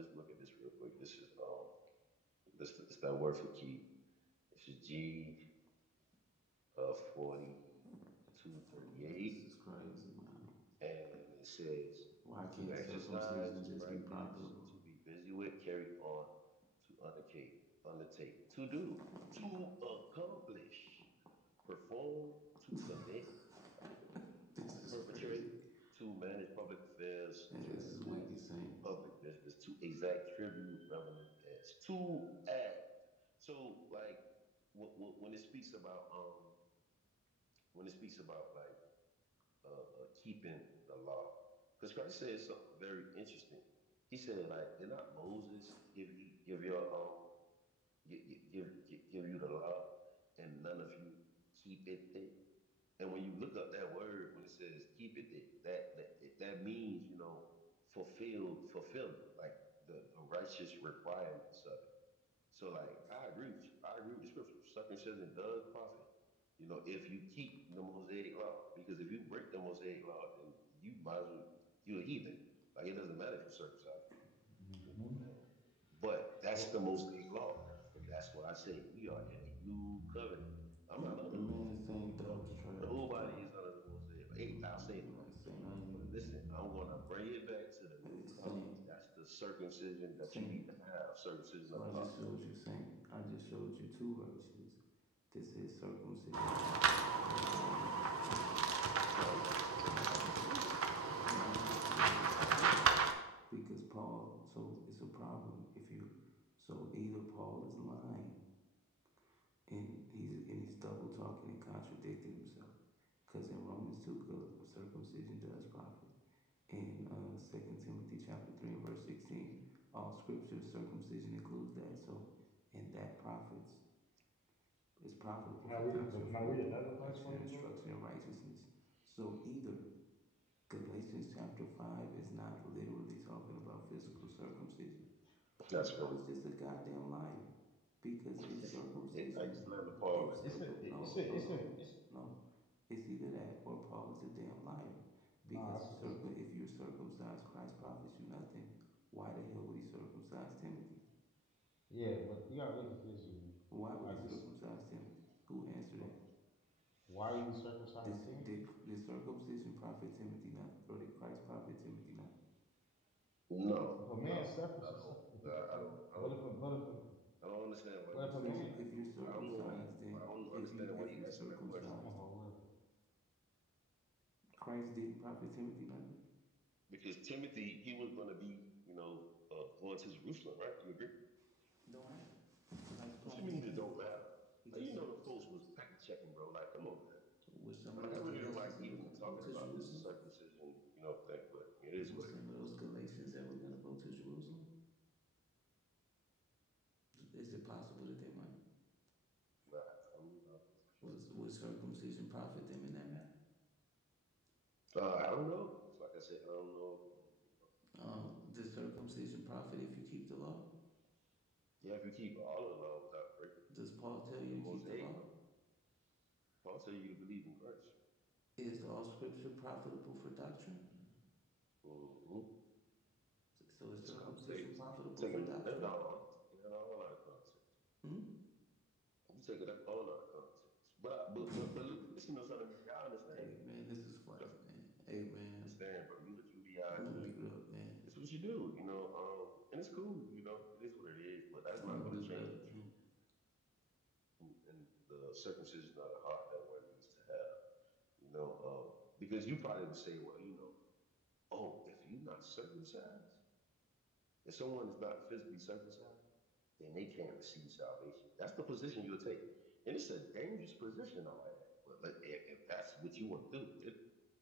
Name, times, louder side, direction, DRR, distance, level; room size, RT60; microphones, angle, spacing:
voice 1, 0.0-1.7 2.5-3.8 4.5-5.5 6.7-7.9 8.3-9.4 10.8-12.1 12.6-14.3 14.9-16.3 16.9-17.5 17.8-19.0 19.3-21.1 21.7-23.2 24.9-25.5 25.9-28.2 28.8-32.8 33.4-34.2 34.7-36.5 37.7-38.7 39.6-40.6 40.9-41.3 41.8-43.6 44.1-47.3 48.0-49.9 50.4-51.2 51.5-52.3 53.0-57.4 57.9-59.5 59.8-61.8 62.5-66.1 66.6-71.4 71.8-72.3 72.8-74.0 74.9-75.4 75.9-77.6 77.9-80.5 80.9-81.5 82.2-82.4 82.8-85.2 86.0-88.5 88.9-92.1 99.2-100.7 102.4-103.1 135.6-136.2 138.4-138.8 139.1-140.4 157.1-157.2 163.5-164.5 164.8-166.4 167.4-169.9 170.1-171.8 176.9-179.2 179.5-181.1 183.2-184.3 184.7-187.2 188.0-192.3 199.7-200.7 201.0-201.1 204.9-205.7 206.0-207.3 211.8-213.5 214.5-215.3 216.6-217.8 221.8-222.5 224.0-224.6 225.2-226.2 226.5-227.4 229.3-230.5 231.0-233.4 234.4-234.5 235.8-237.3 238.1-242.4 242.7-242.8 244.4-247.6 248.2-250.7 251.5-253.3 254.5-256.2 256.8-259.4 259.8-263.9, right 3 dB, 30° right, 6 dB, 0.6 m, -48 dB
voice 2, 8.5-10.5 12.2-14.8 18.5-18.8 19.3-19.5 22.7-25.5 25.9-26.0 27.5-28.8 45.6-45.8 46.2-46.3 74.1-74.2 81.0-83.5 84.7-86.3 88.0-88.7 90.2-90.6 91.7-94.7 95.3-99.0 99.9-100.1 101.2-102.7 103.5-106.3 106.6-108.4 109.2-112.7 113.3-116.0 116.3-116.4 116.7-122.2 122.7-123.8 125.0-126.6 127.0-128.6 129.1-129.9 130.7-135.1 135.8-137.5 138.0-139.6 140.1-141.6 142.1-142.3 142.9-148.7 149.1-151.0 153.7-155.1 155.5-156.1 158.0-162.3 168.4-172.1 174.6-176.2 181.7-184.0 184.6-185.1 185.3-185.5 187.5-190.1 192.1-194.6 197.1-198.5 201.0-203.4 207.9-210.6 213.7-215.2 218.6-221.1 223.7-225.9 228.0-228.3 231.4-231.8 232.7-232.8 233.4-234.7 235.0-235.7 237.0-238.0 241.7-242.9, right 1 dB, 15° right, 0 dB, 1.1 m, -51 dB
voice 3, 74.6-75.3 76.5-76.7 125.6-127.9 139.7-140.0 140.4-141.9 145.4-146.1 151.9-153.5 154.0-154.4 157.1-158.6 164.1-165.9 166.2-167.1 168.1-168.7 171.8-172.6, equal, 20° left, 2 dB, 1.0 m, -46 dB
Bass guitar, 77.6-78.2 78.7-78.8 79.1-80.7 81.5-83.1 83.9-85.0 85.3-87.1, equal, 50° right, 1.0 m, -53 dB
sound 1, 96.3-103.1, right 5 dB, 75° right, 0.8 m, -36 dB
9.2 x 4.7 x 4.9 m, 1.1 s
head